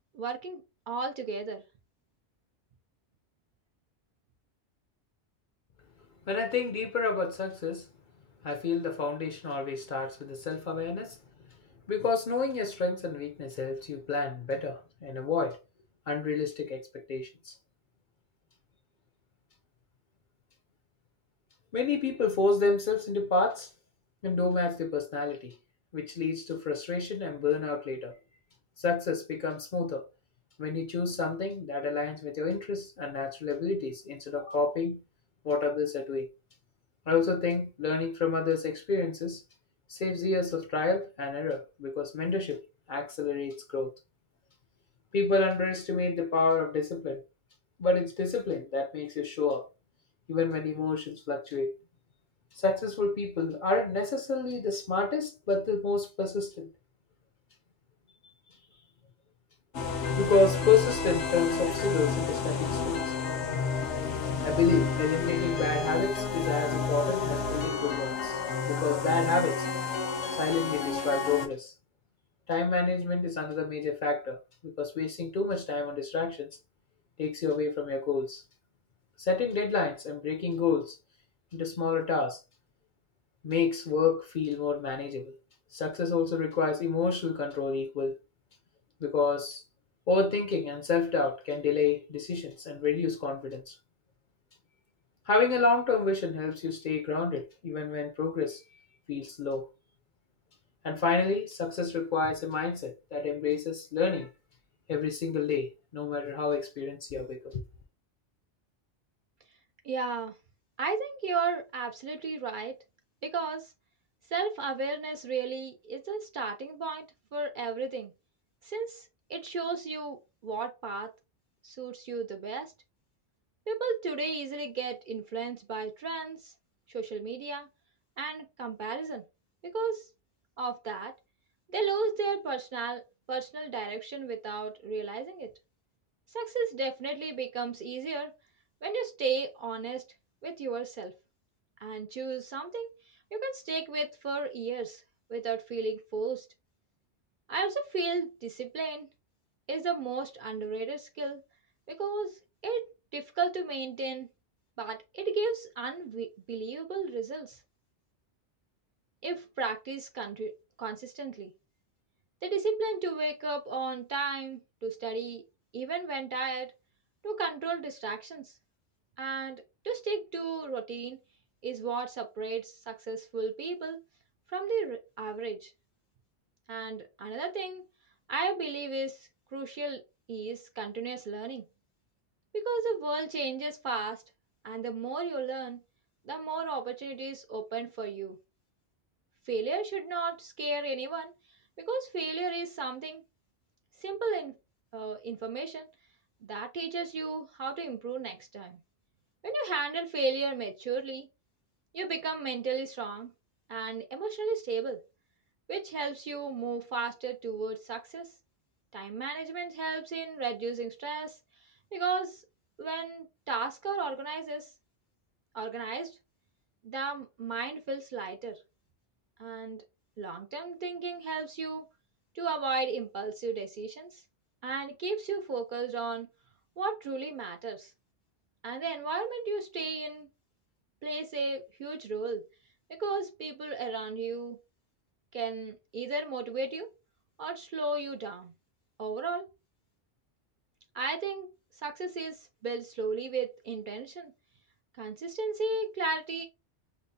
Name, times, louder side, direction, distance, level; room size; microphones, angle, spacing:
voice 1, 0.1-1.6 109.8-110.4 110.8-112.8 113.2-113.7 114.3-117.1 117.3-118.1 118.6-121.1 121.6-122.7 123.7-126.5 126.9-127.7 128.2-129.2 129.6-130.1 130.6-131.1 131.7-133.0 133.3-135.5 136.3-138.3 138.8-140.0 140.4-141.1 141.8-145.0 145.3-146.5 147.5-149.1 149.7-151.4 151.9-154.3 154.8-157.6 159.2-160.5 160.8-161.5 162.4-165.4 165.7-166.7 167.2-168.5 169.2-171.2 171.6-174.0 174.5-175.7 176.7-177.8 178.3-180.0 180.3-181.6 182.5-184.2 184.6-185.8 186.3-188.4 189.5-191.3 191.9-193.2 194.0-194.6 194.9-195.9 196.4-198.8 199.4-201.3 201.9-203.3 203.7-205.0 205.7-208.3 208.9-212.4 212.8-214.7 215.5-216.2 216.8-218.6 219.4-219.8 220.2-221.8 222.3-224.2 224.6-226.3 226.8-227.9 228.6-230.3 231.0-232.4 233.0-234.6 235.3-236.9 237.4-238.5 239.0-239.5 240.9-241.5 241.8-244.3 245.0-246.4, right 4 dB, 60° right, 0.6 m, -34 dB
voice 2, 6.3-7.9 8.4-11.2 11.9-15.6 16.1-16.8 17.1-17.5 21.7-23.7 24.2-25.6 25.9-28.1 28.8-30.0 30.6-35.0 35.4-36.3 37.1-39.4 39.9-42.6 42.9-43.9 45.1-47.2 47.8-49.7 50.3-51.7 52.5-56.7 60.2-63.1 64.4-69.7 70.4-71.7 72.5-76.5 77.2-78.4 79.2-81.0 81.5-82.4 83.4-85.3 85.7-88.1 89.0-89.6 90.1-93.8 95.3-98.6 99.1-99.7 100.8-104.3 104.9-107.6, left 4 dB, 55° left, 0.6 m, -29 dB
sound 1, 59.7-71.5, left 5 dB, 90° left, 1.1 m, -31 dB
5.2 x 2.0 x 2.7 m
omnidirectional pair, 1.2 m